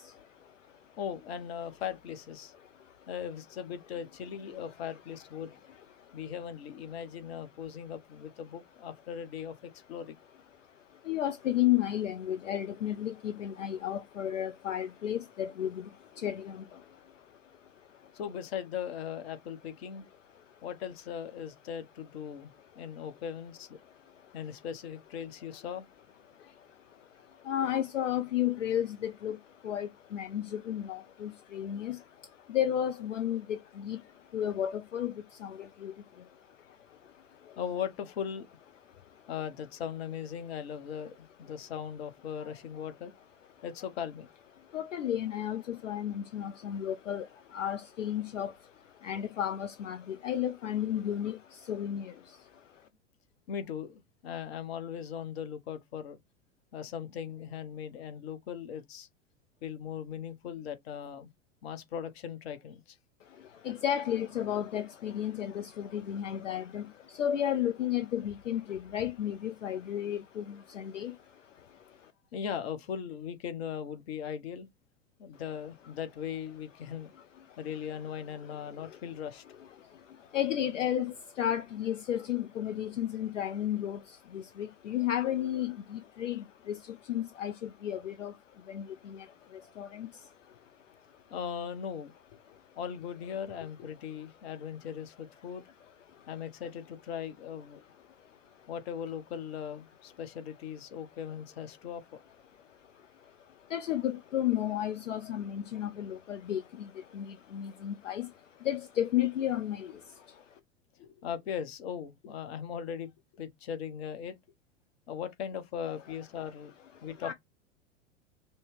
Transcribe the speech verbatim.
Oh, and uh, fireplaces. Uh, if it's a bit uh, chilly, a fireplace would be heavenly. Imagine uh, posing up with a book after a day of exploring. You are speaking my language. I'll definitely keep an eye out for a fireplace that will be the cherry on top. So, besides the uh, apple picking, what else uh, is there to do in opens and specific trails you saw? Uh, I saw a few trails that looked quite manageable, not too strenuous. There was one that led to a waterfall which sounded beautiful. A waterfall uh, that sound amazing. I love the the sound of uh, rushing water. It's so calming. Totally, and I also saw a mention of some local artisan shops and a farmer's market. I love finding unique souvenirs. Me too. Uh, I'm always on the lookout for uh, something handmade and local. It's feel more meaningful that uh, mass production trinkets. Exactly, it's about the experience and the story behind the item. So we are looking at the weekend trip, right? Maybe Friday to Sunday. Yeah, a full weekend uh, would be ideal. The that way we can really unwind and uh, not feel rushed. Agreed. I'll start researching accommodations and driving roads this week. Do you have any trade restrictions I should be aware of when looking at restaurants? Uh, no, all good here. I'm pretty adventurous with food. I'm excited to try uh, whatever local uh, specialties Oak Evans has to offer. That's a good to know. I saw some mention of a local bakery that made amazing pies. That's definitely on my list. Uh, P S. Oh, uh, I'm already picturing uh, it. Uh, what kind of uh, P S are we talking?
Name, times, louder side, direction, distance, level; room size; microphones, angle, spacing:
voice 1, 1.0-2.5 3.1-5.5 6.1-10.2 18.1-20.0 20.6-23.8 24.3-25.9 26.4-26.6 37.5-38.5 39.3-43.1 43.6-44.3 53.5-56.2 56.7-59.1 59.6-61.3 61.6-63.0 66.3-66.5 72.3-74.7 75.2-77.1 77.6-79.4 91.3-92.1 92.8-95.6 96.3-97.8 98.7-102.0 111.0-114.4 115.1-116.7 117.0-117.3, left 8 dB, 50° left, 0.9 m, -39 dB
voice 2, 11.1-15.8 16.2-16.6 27.5-29.4 29.6-32.0 32.5-34.0 34.3-35.1 35.4-35.9 44.7-47.3 47.5-48.5 49.0-51.4 51.7-52.1 63.6-66.8 67.2-71.1 80.3-84.0 84.3-86.8 87.1-88.3 88.7-89.2 89.8-90.1 103.7-106.9 107.1-108.3 108.7-109.9 117.2-117.3, left 11 dB, 70° left, 0.5 m, -32 dB
5.3 x 2.0 x 3.1 m
figure-of-eight pair, 95°, 38 cm